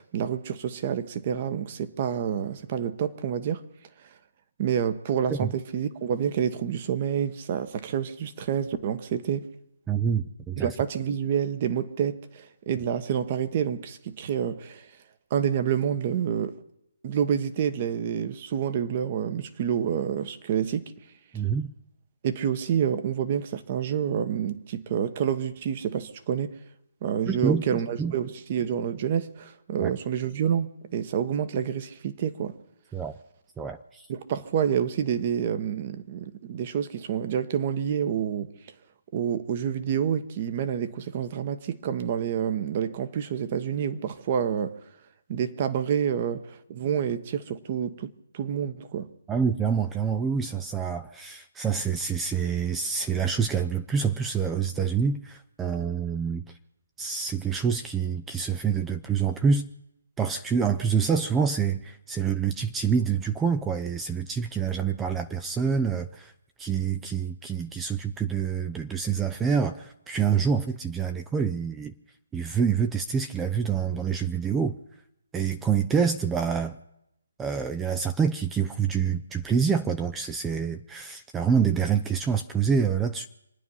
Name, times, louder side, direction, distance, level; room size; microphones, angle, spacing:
voice 1, 0.0-3.6 4.6-9.4 10.6-14.9 15.3-16.5 17.0-20.9 22.2-26.6 27.0-32.5 34.1-38.5 39.1-44.7 45.3-49.1, right 8 dB, 35° right, 1.2 m, -28 dB
voice 2, 9.9-10.7 21.3-21.7 27.3-28.1 29.8-29.9 32.9-33.1 33.6-34.0 49.3-56.4 57.0-59.7 60.2-66.3 66.6-71.9 72.3-74.7 75.3-76.8 77.4-83.3, right 6 dB, 10° right, 0.6 m, -26 dB
26.5 x 9.6 x 5.7 m
figure-of-eight pair, 150°, 0 cm